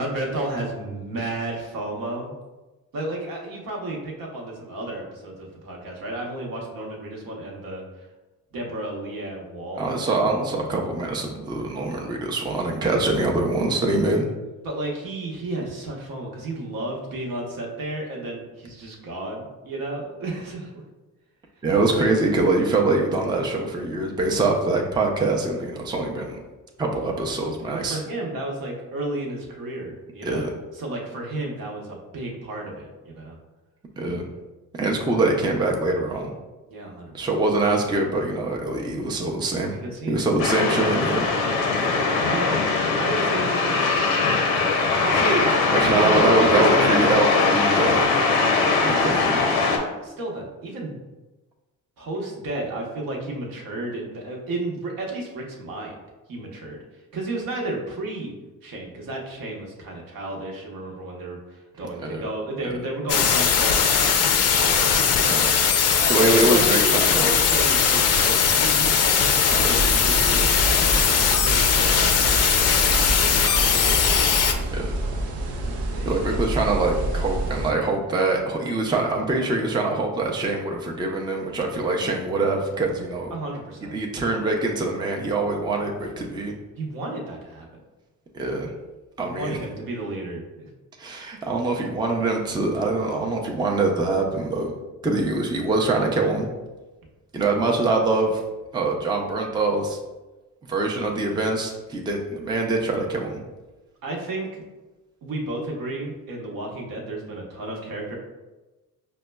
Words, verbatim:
Alberto has mad FOMO. Like, like uh, you probably picked up on this in the other episodes of the podcast, right? I've only watched the Norman Reedus one and the Deborah Leah Wall. I saw, I only saw a couple minutes of the Norman Reedus one. I didn't catch any other ones that he made. But like he he has such FOMO because he loved being on set there, and then he's just gone, you know? Yeah, it was crazy because like, you felt like you've done that show for years based off like podcasting. You know, it's only been a couple episodes max. For him, that was like early in his career. You know? Yeah. So like for him, that was a big part of it. You know. Yeah, and it's cool that he came back later on. Yeah. The show wasn't as good, but you know, he was still the same. He was still the same show. Still, then, even post dead, I feel like he matured in, in at least Rick's mind. He matured because he was neither pre Shane, because that Shane was kind of childish. I remember when they were going to go, they, they were going. To Wait, wait, wait, wait. Rick was trying to like hope and like hope that he was trying to, I'm pretty sure he was trying to hope that Shane would have forgiven him, which I feel like Shane would have, because you know one hundred percent. He, he turned Rick into the man he always wanted Rick to be. He wanted that to happen. Yeah, I mean, he wanted him to be the leader. I don't know if he wanted him to. I don't know. I don't know if he wanted it to happen though, because he was he was trying to kill him. You know, as much as I love uh, Jon Bernthal's version of the events, he did. The man did try to kill him. I think we both agree in The Walking Dead there's been a ton of character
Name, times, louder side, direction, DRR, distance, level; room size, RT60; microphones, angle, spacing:
voice 1, 0.0-2.3 2.9-8.1 8.5-10.2 14.6-20.8 27.7-33.4 36.7-37.1 39.6-40.3 41.7-44.0 45.0-45.5 45.8-47.1 48.5-49.1 49.8-51.0 52.0-55.9 56.3-56.8 57.1-58.3 58.6-65.1 66.0-66.9 67.2-74.4 75.9-76.4 77.3-77.5 83.3-84.0 86.8-87.7 88.4-88.5 89.2-90.7 104.0-104.6 105.2-108.2, right 2 dB, 65° right, -1 dB, 0.9 m, -32 dB
voice 2, 9.8-14.2 21.6-26.4 26.8-28.0 30.2-30.5 34.0-34.2 34.8-36.3 37.1-39.8 40.1-41.3 45.7-48.1 48.7-49.4 62.0-62.2 62.6-62.7 65.2-65.5 66.1-67.3 73.7-74.0 74.7-74.9 76.0-83.3 83.9-86.5 88.3-88.7 89.2-89.6 91.0-94.7 95.0-96.4 97.3-98.4 98.7-100.0 100.7-103.4, right 2 dB, 10° right, 1 dB, 0.5 m, -24 dB
sound 1, 40.4-49.8, left 4 dB, 90° left, 0.6 m, -21 dB
sound 2, 63.1-74.5, left 7 dB, 45° left, 0.4 m, -19 dB
sound 3, 69.5-77.7, right 1 dB, 85° right, 0.5 m, -28 dB
4.9 x 2.1 x 2.2 m, 1.1 s
supercardioid pair, 70°, 36 cm